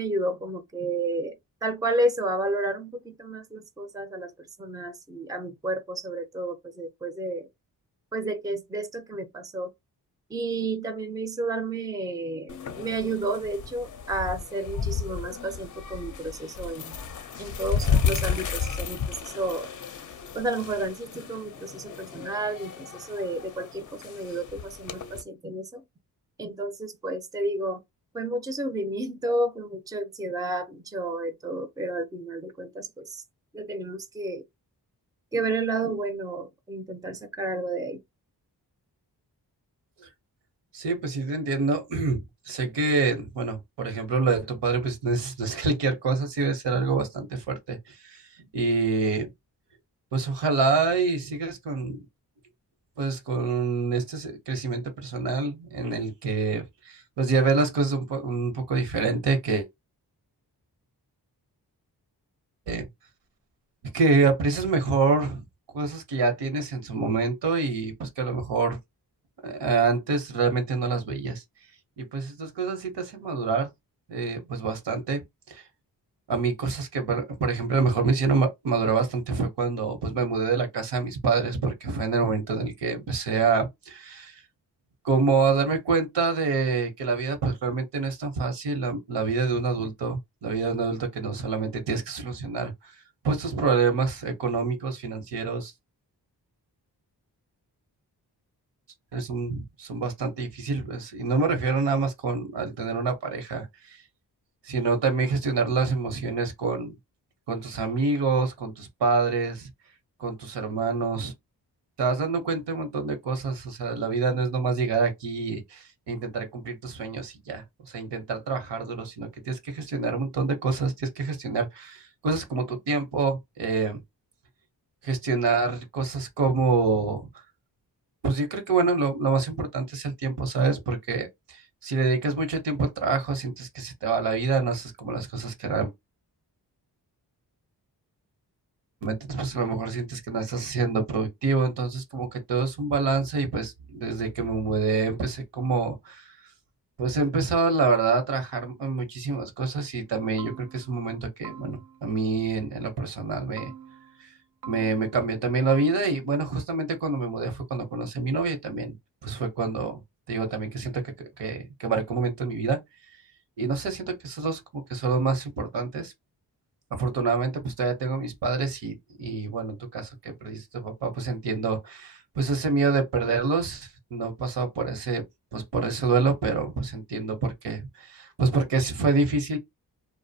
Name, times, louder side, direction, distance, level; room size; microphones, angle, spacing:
voice 1, 0.0-4.3 4.6-7.5 8.1-9.7 10.3-17.0 17.4-19.7 20.3-25.8 26.4-27.8 28.1-33.2 33.5-34.4 35.3-38.0, right 2 dB, 10° right, 0.4 m, -31 dB
sound 1, 12.5-25.2, left 6 dB, 50° left, 0.5 m, -32 dB
voice 2, 40.7-49.3 50.1-52.0 53.0-59.7 62.7-62.9 63.9-65.4 65.7-68.8 69.4-71.4 72.0-73.7 74.1-75.2 75.5-75.6 76.3-84.4 85.0-92.7 93.2-95.7 99.1-104.0 104.6-107.0 107.5-109.7 110.2-111.3 112.0-124.0 125.0-127.3 128.2-135.9 139.0-146.2 147.0-153.7 154.7-159.0 159.2-160.0 160.3-162.8 163.6-166.1 166.9-175.2 175.5-179.6, right 4 dB, 90° right, 0.8 m, -26 dB
sound 2, 150.0-150.1 150.4-151.1 151.4-152.1 153.6-154.3 154.6-155.3 155.7-156.2, right 8 dB, 70° right, 0.5 m, -44 dB
2.6 x 2.0 x 2.6 m
wide cardioid pair, 85°, 41 cm